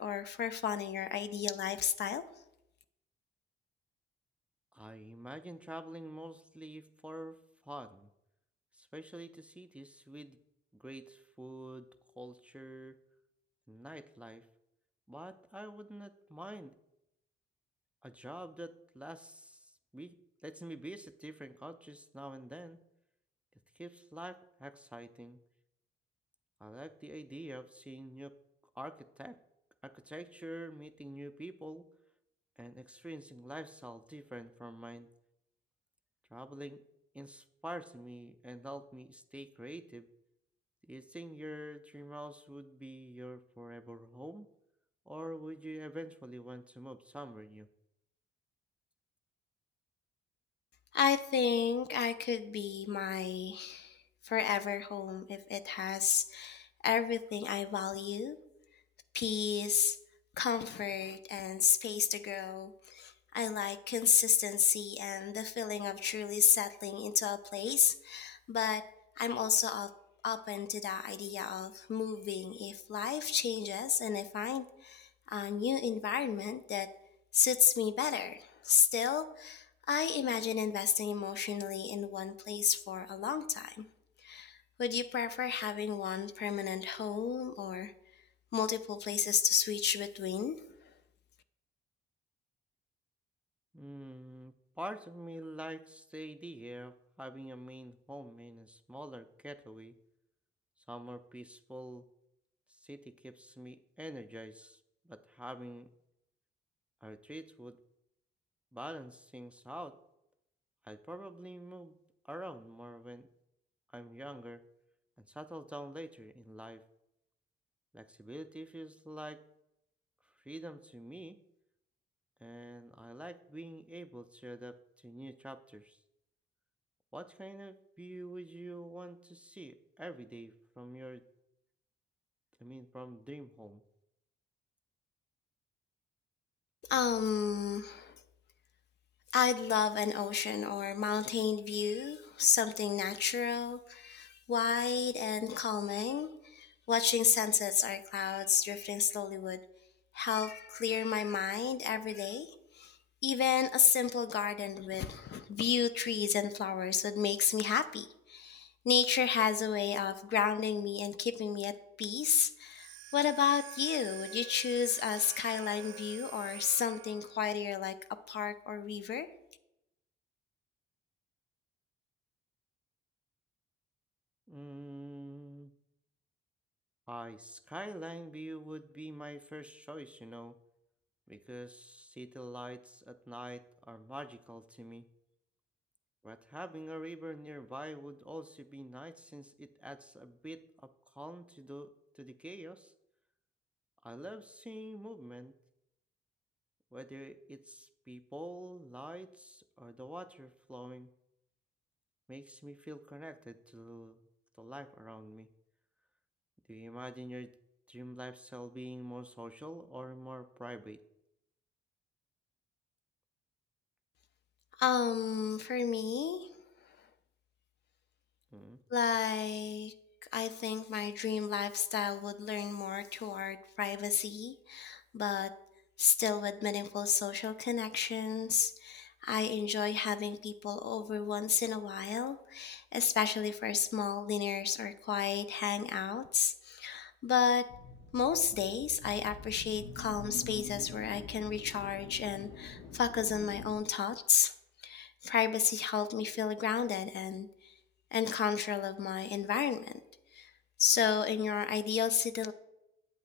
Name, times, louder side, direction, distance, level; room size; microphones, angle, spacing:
voice 1, 0.0-2.2 50.9-54.0 54.2-58.4 59.1-60.0 60.4-68.8 69.2-69.9 70.2-76.9 77.3-83.8 84.2-87.9 88.5-90.6 136.9-138.2 139.3-149.6 150.1-153.0 153.2-161.7 162.0-167.9 168.3-169.3 214.8-216.5 218.9-219.9 220.3-225.5 226.0-237.6 238.1-244.5 244.8-247.7 248.1-249.9 250.3-250.5 250.8-252.5, left 8 dB, 60° left, 0.5 m, -32 dB
voice 2, 4.7-7.4 7.6-8.1 8.7-10.4 10.8-11.9 12.2-13.0 13.7-14.5 15.1-16.7 18.0-20.1 20.4-22.8 23.8-25.4 26.6-28.3 28.7-29.4 29.8-31.9 32.6-35.1 36.3-36.8 37.1-40.1 40.8-44.5 45.1-47.7 93.7-100.0 100.9-102.1 102.7-105.9 107.0-107.8 108.7-110.0 110.8-112.0 112.3-113.3 113.9-114.6 115.2-116.8 117.9-119.4 120.2-121.4 122.4-126.0 127.1-131.2 132.6-133.8 174.5-175.7 177.1-180.6 181.3-185.0 186.2-192.9 194.0-195.5 196.9-201.1 202.3-204.2 204.6-205.5 206.7-207.5 207.9-211.0 218.5-218.8, right 1 dB, 5° right, 0.4 m, -47 dB
sound 1, 162.7-167.4, right 15 dB, 75° right, 0.4 m, -47 dB
sound 2, 237.7-243.8, left 5 dB, 85° left, 0.9 m, -46 dB
8.6 x 8.1 x 2.5 m
cardioid pair, 90°, 20 cm